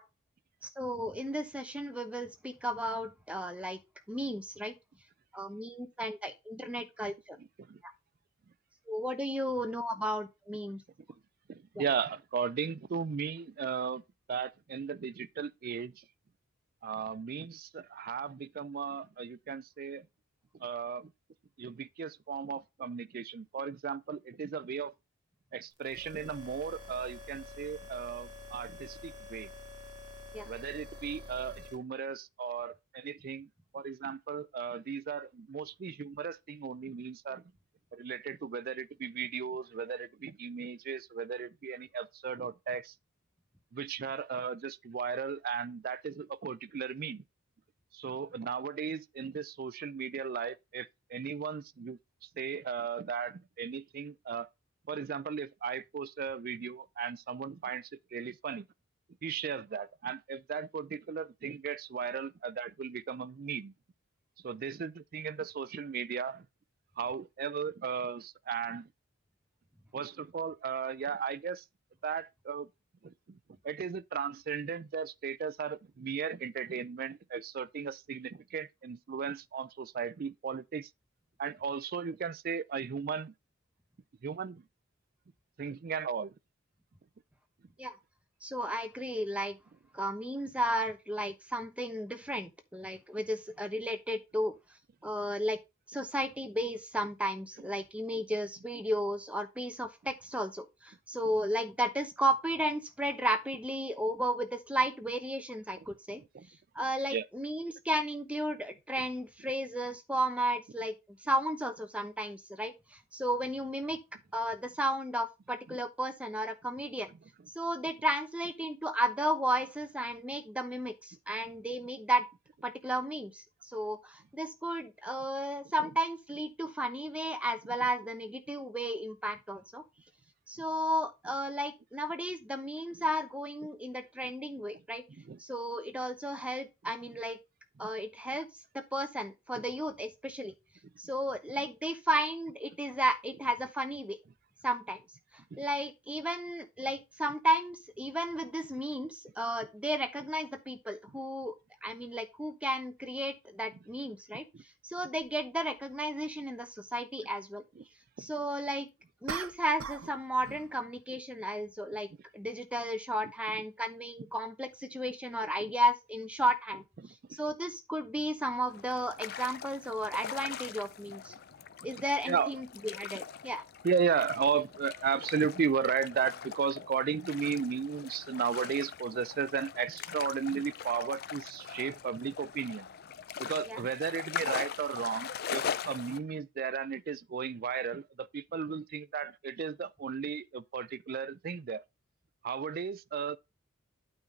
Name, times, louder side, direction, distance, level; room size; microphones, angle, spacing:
voice 1, 0.6-3.8 4.1-4.7 5.3-7.4 7.8-7.9 8.9-10.8 30.3-30.5 87.8-87.9 88.4-89.6 89.9-94.5 95.0-95.6 95.9-106.2 106.7-110.9 111.3-112.8 113.1-114.0 114.3-117.1 117.5-122.2 122.6-129.8 130.5-135.0 135.4-137.4 137.8-138.5 138.9-140.5 141.0-144.2 144.6-145.0 145.6-151.5 151.8-154.4 154.8-157.6 158.2-158.9 159.2-162.1 162.3-166.8 167.3-171.3 171.8-173.6 183.7-183.8, equal, 5° right, 1.0 m, -33 dB
voice 2, 7.4-7.8 11.5-14.0 14.3-16.0 16.8-20.1 20.6-21.1 21.6-24.9 25.5-29.5 30.5-37.4 37.9-42.9 43.7-47.2 47.9-52.0 52.4-54.5 54.9-58.7 59.2-63.7 64.4-66.5 67.0-68.9 69.9-71.6 72.0-72.7 73.0-73.4 73.6-80.9 81.4-83.3 84.2-84.6 85.6-86.3 106.3-106.5 107.1-107.3 115.7-115.8 135.2-135.4 154.5-154.6 157.8-157.9 158.2-158.3 165.4-165.7 167.3-167.4 171.9-172.5 173.8-182.9 183.4-191.8 192.4-193.4, right 6 dB, 45° right, 0.4 m, -35 dB
sound 1, 25.8-31.7, left 2 dB, 20° right, 2.1 m, -48 dB
sound 2, 155.2-155.3 159.3-160.2 160.4-160.7, right 6 dB, 85° right, 0.6 m, -39 dB
sound 3, 168.7-186.2, left 7 dB, 50° left, 0.5 m, -41 dB
8.8 x 3.8 x 5.2 m
head